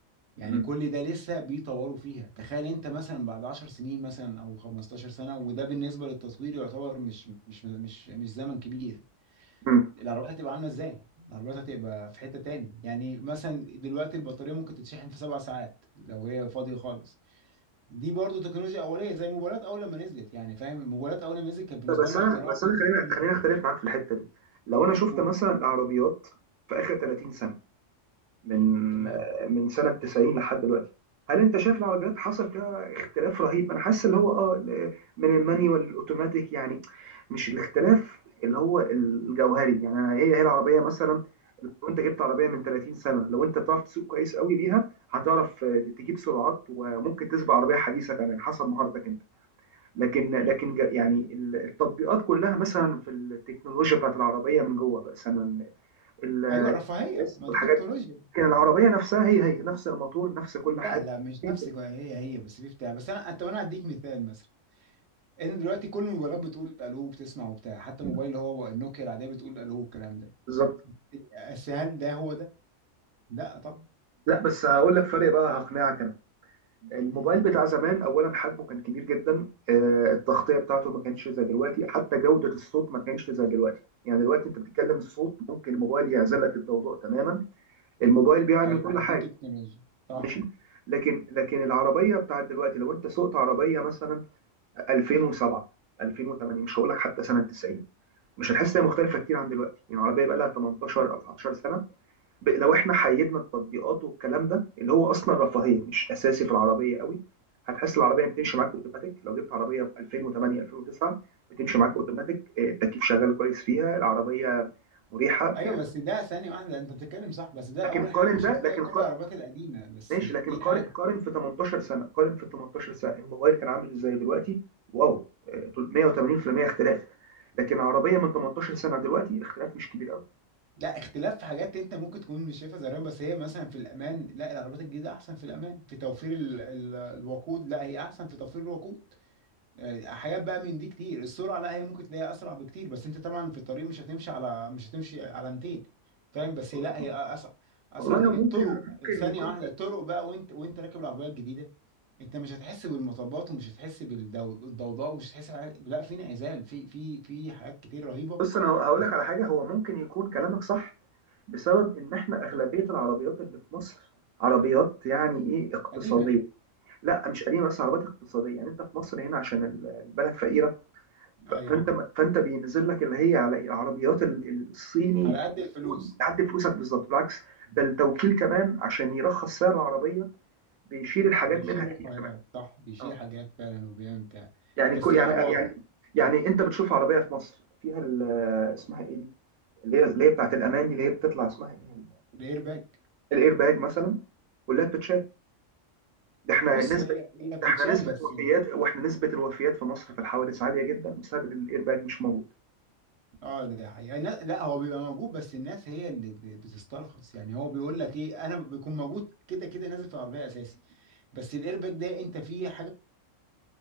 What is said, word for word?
يعني إمم. كل ده لسه بيطوّروا فيها، تخيل أنت مثلًا بعد عشر سنين مثلًا أو خمستاشر سنة وده بالنسبة للتصوير يعتبر مش مش مش مش زمن كبير، إمم. العربيات هتبقى عاملة إزاي؟ العربيات هتبقى في حتّة تاني، يعني مثلًا دلوقتي البطارية ممكن تتشحن في سبع ساعات لو هي فاضية خالص، دي برضه تكنولوجيا أولية زي الموبايلات أول لمّا نزلت، يعني فاهم، الموبايلات أول لمّا نزلت كانت طب بالنسبة بس لنا أنا اختراع. بس أنا خلّيني خلّيني أختلف معاك في الحتّة دي، لو أنا شُفت قُل. مثلًا عربيات في آخر ثلاثين سنة من تمام. من سنة تسعين لحد دلوقتي، هل أنت شايف العربيات حصل فيها اختلاف رهيب؟ أنا حاسس اللي هو آه ال من المانيوال للأوتوماتيك يعني مش الاختلاف اللي هو الجوهري، يعني هي هي العربية مثلًا لو أنت جبت عربية من ثلاثين سنة لو أنت بتعرف تسوق كويس أوي بيها هتعرف تجيب سرعات وممكن تسبق عربية حديثة كمان حسب مهارتك أنت. لكن لكن ج يعني ال التطبيقات كلّها مثلًا في التكنولوجيا بتاعة العربية من جوّه مثلًا ال أيوه الرفاهية، الأجهزة ما دي والحاجات دي، تكنولوجيا. لكن العربية نفسها هي، هي نفس الموتور نفس كل لأ، حاجة. لأ مش نفس ك هي، هي بس في بتاع، بس أنا طب أنا هادّيك مثال مثلًا، أنت دلوقتي كل الموبايلات بتقول ألو بتسمع وبتاع، حتى الموبايل اللي هو النوكيا العادية بتقول ألو والكلام ده، بالضبط. بس هل ده هو ده؟ لأ طبعًا. لأ بس هاقول لك فرق بقى هاقنعك أنا، الموبايل بتاع زمان أولًا حجمه كان كبير جدًا، آآ التغطية بتاعته ما كانتش زي دلوقتي، حتى جودة الصوت ما كانتش زي دلوقتي، يعني دلوقتي أنت بتتكلم الصوت ممكن الموبايل يعزل لك الضوضاء تمامًا، الموبايل بيعمل أيوه كل دي حاجة. تكنولوجيا، صح. ماشي، لكن لكن العربية بتاعت دلوقتي لو انت سوقت عربية مثلا ألفين وسبعة ألفين وثمانية مش هقول لك حتى سنة تسعين مش هتحس انها مختلفة كتير عن دلوقتي، يعني العربية بقى لها تمنتاشر أو تسعتاشر سنة، ب- لو احنا حيدنا التطبيقات والكلام ده اللي هو اصلا رفاهية مش اساسي في العربية قوي، هتحس العربية بتمشي معاك اوتوماتيك، لو جبت عربية في ألفين وثمانية ألفين وتسعة بتمشي معاك اوتوماتيك، آه، التكييف شغال كويس فيها، العربية مريحة أيوه يعني. بس ده ثانية واحدة أنت بتتكلم صح، بس ده لكن أول حاجة قارن مش ده هتلاقي لكن كل قارن العربيات القديمة، بس ماشي لكن في قارن حاجة. قارن في تمنتاشر سنة، قارن في تمنتاشر سنة الموبايل كان عامل ازاي دلوقتي، واو، آه، مية وثمانين في المية اختلاف، لكن عربية من تمنتاشر سنة دلوقتي اختلاف مش كبير قوي. لا اختلاف في حاجات انت ممكن تكون مش شايفها زمان، بس هي مثلا في الامان، لا العربيات الجديده احسن في الامان، في توفير ال ال الوقود، لا هي احسن في توفير الوقود. آه، حاجات بقى من دي كتير، السرعه لا هي ممكن تلاقيها اسرع بكتير، بس انت طبعا في الطريق مش هتمشي على مش هتمشي على ميتين، فاهم، بس لا هي اسرع. اسرع والله ممكن الطرق، ممكن ثانيه يكون. واحده الطرق بقى، وانت وانت راكب العربيه الجديده انت مش هتحس بالمطبات ومش هتحس بالضوضاء ومش هتحس بحاجات، لا في انعزال، في في في حاجات كتير رهيبه. بص انا هقول لك على حاجة، هو ممكن يكون كلامك صح بسبب ان احنا اغلبية العربيات اللي في مصر عربيات يعني ايه قديمه. اقتصادية. لا مش قديمة بس عربيات اقتصادية، يعني انت في مصر هنا عشان البلد فقيرة، ف- ايوه فانت فانت بينزل لك اللي هي على العربيات ال- الصيني على قد الفلوس. تعدي فلوسك بالظبط، بالعكس ده التوكيل كمان عشان يرخص سعر العربيه بيشيل الحاجات منها بيشيل كتير كمان. حاجات صح، بيشيل اه حاجات فعلا وبيعمل بتاع. يعني كو بس لا يعني هو يعني يعني انت بتشوف عربيه في مصر فيها ال- اسمها ايه دي؟ اللي هي اللي هي بتاعت الامان دي اللي هي بتطلع اسمها ايه؟ الاير باج. الاير باج مثلا كلها بتتشال. ده احنا بص نسبه هي هي ده احنا بتتشال نسبه بس. وفيات واحنا نسبه الوفيات في مصر في الحوادث عاليه جدا بسبب الاير باج مش موجود. اه ده ده حقيقي، لا لا، هو بيبقى موجود بس الناس هي اللي ب- بتسترخص، يعني هو بيقول لك ايه، انا بيكون موجود كده كده نازل في العربيه اساسي، بس الاير باج ده انت فيه حاجه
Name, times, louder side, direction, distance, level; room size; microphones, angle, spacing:
voice 1, 0.4-9.0 9.4-9.5 10.0-15.7 16.0-17.1 17.9-22.6 23.0-23.2 25.1-25.2 28.9-29.2 50.2-50.3 56.5-58.1 60.6-64.4 65.4-70.3 71.3-72.5 73.3-73.9 76.8-77.3 88.6-89.8 90.1-90.3 115.5-120.9 130.8-139.0 139.8-145.8 146.3-147.5 147.9-151.7 152.2-158.4 165.9-166.3 171.4-171.8 175.2-176.1 181.5-184.5 184.9-185.5 192.3-192.8 196.5-198.5 203.4-210.7 211.0-212.9, right 3 dB, 60° right, 0.9 m, -35 dB
voice 2, 21.9-24.2 24.7-26.1 26.7-27.5 28.4-30.8 31.3-34.9 35.2-41.2 41.8-44.8 45.1-45.8 46.1-49.1 49.9-53.4 53.6-55.7 56.2-56.7 57.2-57.8 58.3-61.0 61.4-61.7 68.0-68.2 70.5-70.7 74.3-76.1 76.9-83.7 84.0-87.4 88.0-89.2 90.2-90.4 90.9-94.2 94.9-95.6 96.0-97.8 98.4-101.8 102.4-107.2 107.7-108.8 109.2-111.1 111.6-112.2 112.6-114.7 115.1-115.8 117.9-119.0 120.1-124.6 124.9-125.2 125.5-127.0 127.5-130.2 148.0-148.7 149.0-149.3 158.4-160.9 161.5-163.9 164.4-166.4 167.0-168.0 168.3-170.7 171.5-175.4 176.0-177.4 177.8-180.2 180.9-181.9 182.2-182.3 183.0-183.1 184.8-185.7 186.1-187.5 187.8-189.3 189.8-191.9 193.3-194.2 194.7-195.2 196.4-197.0 197.6-198.1 198.4-202.4, right 7 dB, 85° right, 1.0 m, -26 dB
2.6 x 2.3 x 2.3 m
omnidirectional pair, 1.3 m